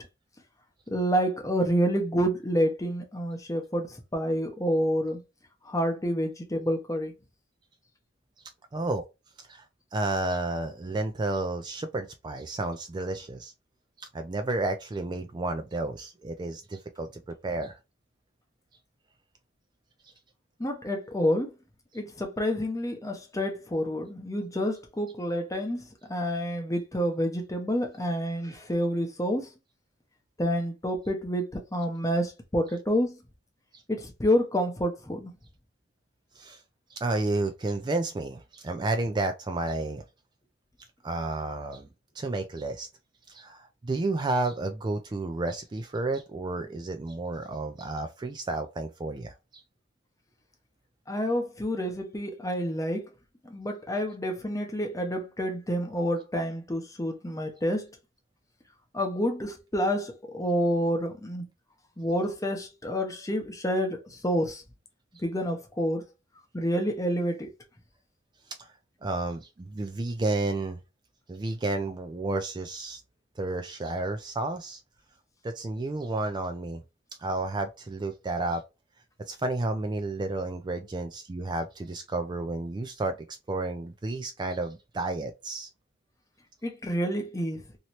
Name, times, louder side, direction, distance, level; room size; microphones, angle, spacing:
voice 1, 0.9-5.2 5.7-7.1 20.6-21.5 21.9-25.8 26.1-29.5 30.4-33.1 33.9-35.3 51.1-53.0 53.5-57.8 58.9-61.4 62.0-64.6 65.2-66.0 66.5-67.5 86.6-87.6, equal, 15° left, 0.8 m, -28 dB
voice 2, 8.7-9.0 9.4-9.7 9.9-13.5 14.0-17.1 17.4-17.8 20.0-20.1 33.7-33.8 36.4-36.6 36.9-40.0 41.0-41.9 42.2-42.9 43.3-49.6 68.5-68.7 69.0-70.8 71.3-73.0 73.4-74.8 75.4-76.8 77.2-78.6 79.3-83.2 83.5-85.7, right 2 dB, 20° right, 0.3 m, -31 dB
3.0 x 2.8 x 2.8 m
head